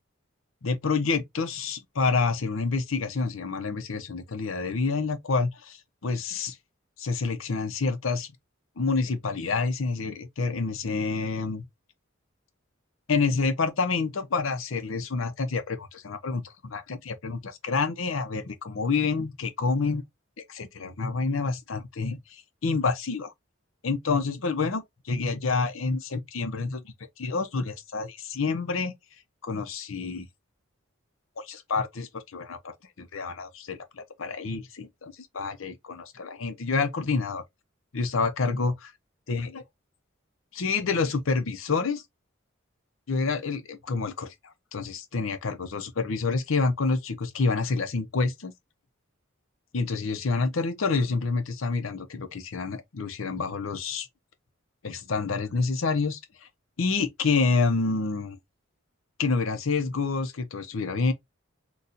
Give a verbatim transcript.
de proyectos para hacer una investigación, se llama la investigación de calidad de vida, en la cual pues se seleccionan ciertas municipalidades en ese, en ese, en ese departamento para hacerles una cantidad de preguntas, una, pregunta, una cantidad de preguntas grande, a ver de cómo viven, qué comen, etcétera. Una vaina bastante invasiva. Entonces, pues bueno, llegué allá en septiembre del dos mil veintidós, duré hasta diciembre, conocí muchas partes, porque bueno, aparte ellos le daban a usted la plata para irse, entonces vaya y conozca a la gente. Yo era el coordinador, yo estaba a cargo de, sí, de los supervisores, yo era el, como el coordinador, entonces tenía cargos los supervisores que iban con los chicos que iban a hacer las encuestas, y entonces ellos iban al territorio, yo simplemente estaba mirando que lo que hicieran, lo hicieran bajo los estándares necesarios, y que, um, que no hubiera sesgos, que todo estuviera bien.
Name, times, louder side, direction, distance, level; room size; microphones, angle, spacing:
voice 1, 0.6-6.6 7.0-8.3 8.8-11.6 13.1-20.0 20.5-23.3 23.8-28.9 29.4-30.3 31.4-37.4 37.9-38.9 39.3-39.5 40.5-42.0 43.1-48.5 49.7-54.1 54.8-56.2 56.8-58.4 59.2-61.1, left 4 dB, 85° left, 0.7 m, -28 dB
4.0 x 2.4 x 2.6 m
head